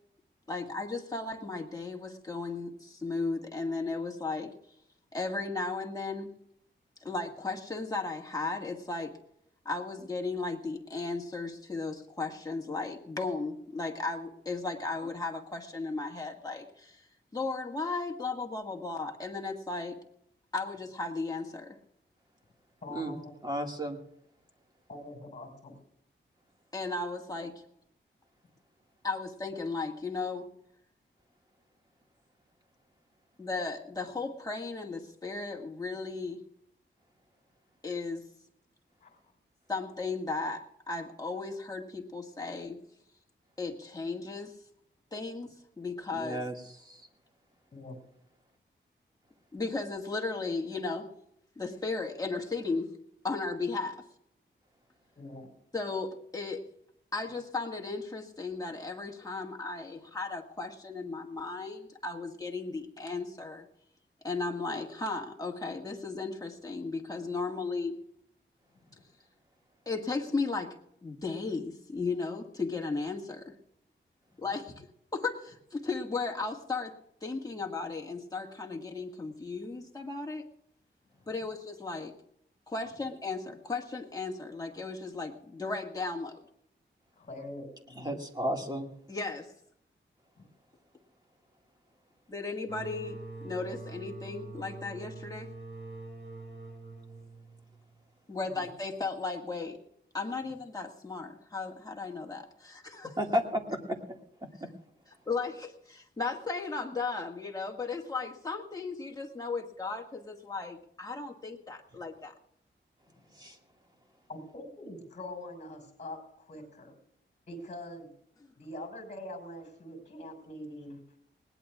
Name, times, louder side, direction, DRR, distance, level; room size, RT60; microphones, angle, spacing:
voice 1, 0.5-4.5 5.1-6.3 7.0-9.1 9.7-17.0 17.3-20.0 20.5-21.8 26.7-27.5 29.0-30.5 33.4-36.4 37.8-38.2 39.7-42.8 43.6-44.5 45.1-46.4 49.5-51.1 51.6-52.9 53.2-54.0 55.7-56.6 57.1-63.7 64.2-67.9 69.9-73.5 74.4-74.9 75.1-76.9 77.2-80.4 81.3-82.1 82.7-86.4 89.1-89.5 92.3-95.5 98.3-99.8 100.1-103.0 105.3-112.3, left 3 dB, 20° left, 0 dB, 1.9 m, -35 dB
voice 2, 22.8-23.3 24.9-25.8 39.0-39.2 47.7-48.0 55.2-55.5 68.7-69.0 81.1-81.3 87.2-88.1 90.4-90.5 98.4-98.6 113.3-113.4 114.3-117.0 117.5-118.1 118.5-121.0, left 1 dB, 35° left, 5 dB, 5.5 m, -44 dB
voice 3, 23.4-24.0 46.1-47.1 87.9-88.9 103.2-104.0 104.4-104.7 113.3-113.6, equal, 20° right, 2 dB, 2.1 m, -33 dB
sound 1, 92.7-98.1, right 3 dB, 85° right, 5.9 m, -45 dB
21.0 x 19.0 x 2.5 m, 0.73 s
wide cardioid pair, 160°, 20 cm